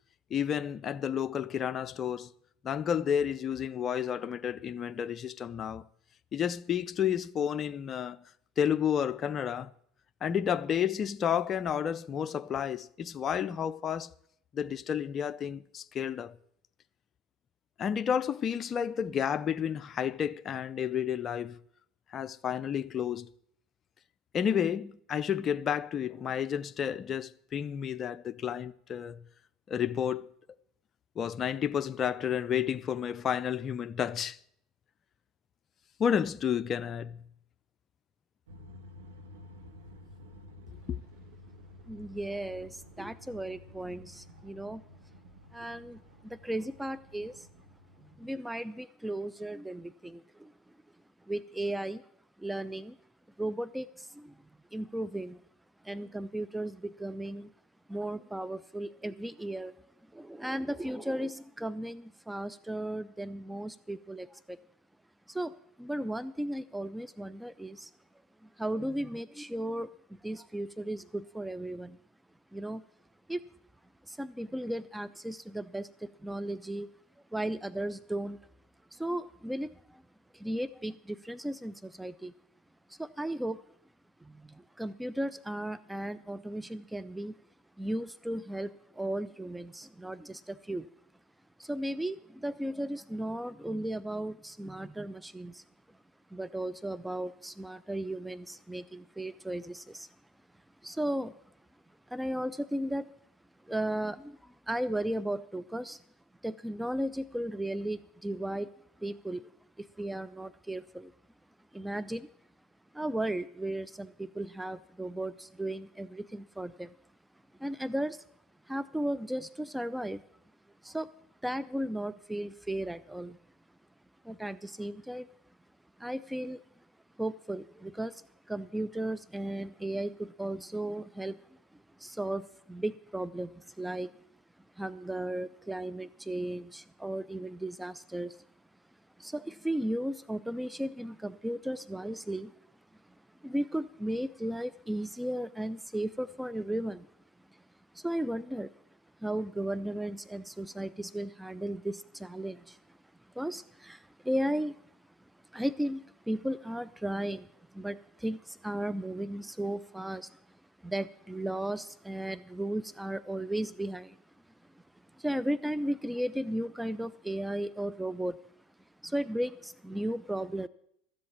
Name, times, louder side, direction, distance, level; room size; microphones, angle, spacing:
voice 1, 0.3-2.3 2.6-5.9 6.3-8.2 8.6-9.7 10.2-14.1 14.5-16.3 17.8-21.6 22.1-23.3 24.3-29.2 29.7-30.3 31.2-34.4 36.0-37.2 40.9-41.0, left 8 dB, 40° left, 0.6 m, -31 dB
sound 1, 38.5-48.4, left 1 dB, 90° right, 1.6 m, -52 dB
voice 2, 41.9-44.8 45.5-47.5 48.2-50.5 51.3-52.0 52.4-53.0 53.4-54.3 54.7-55.4 55.8-57.5 57.9-59.7 60.1-64.6 65.3-67.9 68.6-72.0 72.5-72.8 73.3-73.4 74.1-76.9 77.3-78.4 78.9-80.0 80.3-82.3 82.9-83.6 84.2-87.4 87.8-90.9 91.6-95.6 96.3-100.1 100.8-101.3 102.1-103.1 103.7-106.0 106.4-108.7 109.0-109.5 109.8-111.1 111.7-112.3 112.9-116.9 117.6-118.2 118.7-120.2 120.8-121.1 121.4-123.4 124.2-125.3 126.0-126.6 127.2-131.4 132.0-134.1 134.8-138.4 139.2-142.5 143.4-147.1 147.9-148.7 149.2-153.0 153.4-154.8 155.5-160.4 160.8-164.2 165.1-168.4 169.0-170.7, right 1 dB, 5° right, 0.5 m, -35 dB
14.0 x 7.7 x 8.7 m
hypercardioid pair, 85°, 0 cm